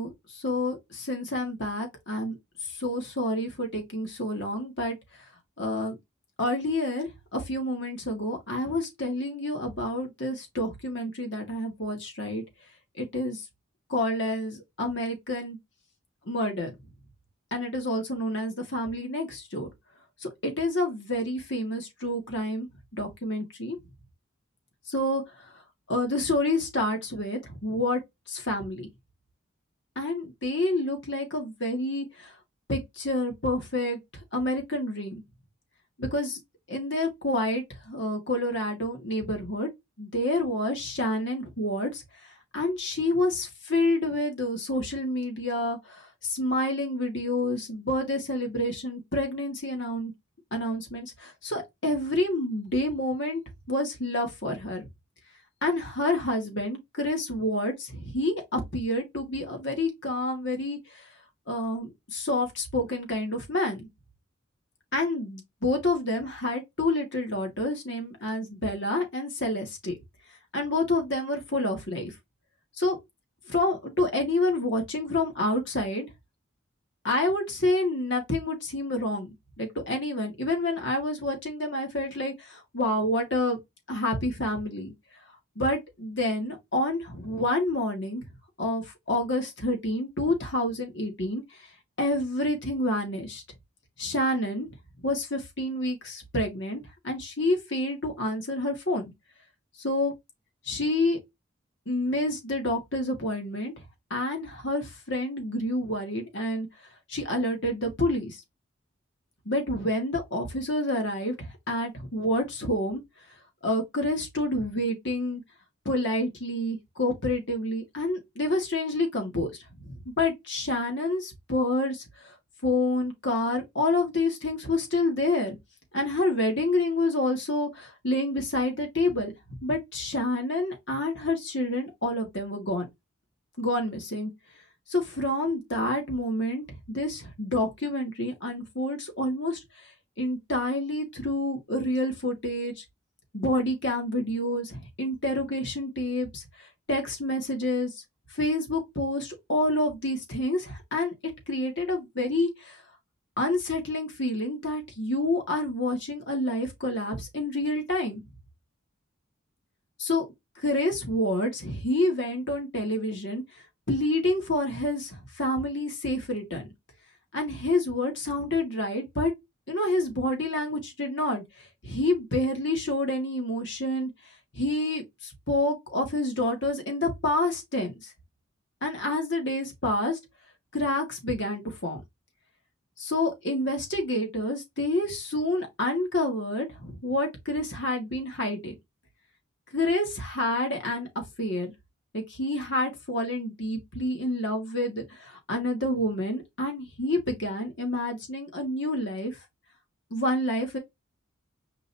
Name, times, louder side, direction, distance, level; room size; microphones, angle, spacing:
voice 1, 0.0-2.4 2.8-5.0 5.6-6.0 6.4-12.4 13.0-13.4 13.9-15.6 16.3-16.7 17.5-19.7 20.2-23.8 24.9-25.2 25.9-28.0 28.3-28.9 30.0-32.3 32.7-34.0 34.3-35.2 36.0-36.4 36.7-39.7 40.0-42.0 42.5-50.1 50.5-53.4 53.7-54.9 55.6-61.0 61.5-63.9 64.9-69.9 70.5-72.1 72.8-73.0 73.5-76.1 77.0-83.6 83.9-84.9 85.6-88.3 88.6-91.4 92.0-93.4 94.0-94.7 95.0-99.1 99.8-100.1 100.7-101.2 101.9-103.7 104.1-106.7 107.1-108.4 109.5-113.0 113.6-115.4 115.9-119.5 119.8-122.0 122.6-125.6 125.9-129.3 129.6-132.9 133.6-134.3 134.9-139.6 140.2-142.8 143.3-146.4 146.9-147.9 148.3-151.1 151.5-152.8 153.4-158.2 160.0-160.2 160.6-163.4 163.9-166.7 167.3-169.3 169.7-171.4 171.8-174.1 174.5-177.9 178.8-180.2 180.7-182.0 183.0-188.7 189.7-191.7 192.1-199.3 200.1-200.8, left 1 dB, 65° left, 1.9 m, -28 dB
5.2 x 3.4 x 2.9 m
head